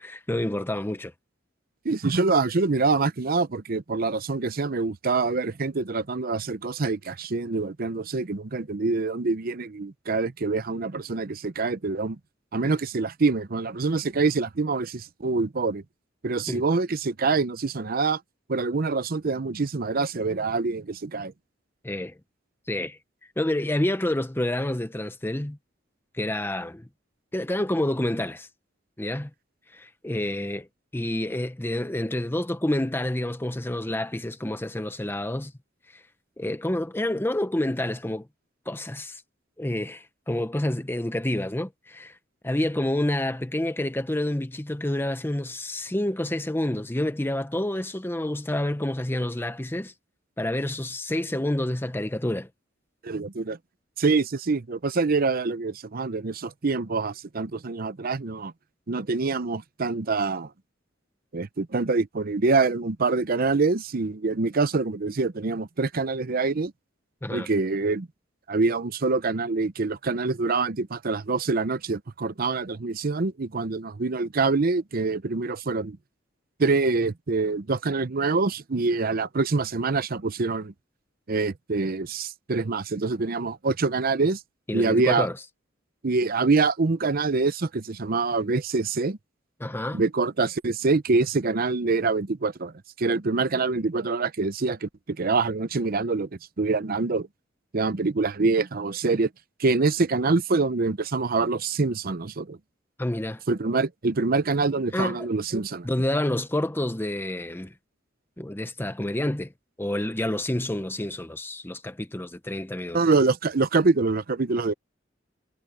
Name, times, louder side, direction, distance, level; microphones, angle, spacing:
voice 1, 0.0-1.1 12.6-12.7 16.5-16.6 21.8-22.2 22.7-23.0 23.4-25.6 26.1-26.9 27.3-28.5 29.0-29.3 29.7-30.7 30.9-35.5 35.9-36.0 36.4-38.3 38.7-39.2 39.6-42.2 42.4-49.9 50.4-52.5 67.2-67.5 84.7-85.4 89.6-90.0 103.0-103.4 104.9-105.3 105.8-107.7 108.4-109.5 109.8-113.0, left 1 dB, 10° left, 0.8 m, -28 dB
voice 2, 1.8-12.2 12.5-15.8 16.2-18.2 18.5-21.3 53.0-53.6 54.0-58.5 58.9-60.5 61.3-66.7 67.3-68.1 68.5-76.0 76.6-80.7 81.3-84.4 84.7-85.3 86.0-89.2 89.9-96.3 96.6-97.3 97.7-99.3 99.6-102.6 103.5-105.9 112.9-114.7, right 3 dB, 50° right, 0.7 m, -25 dB
head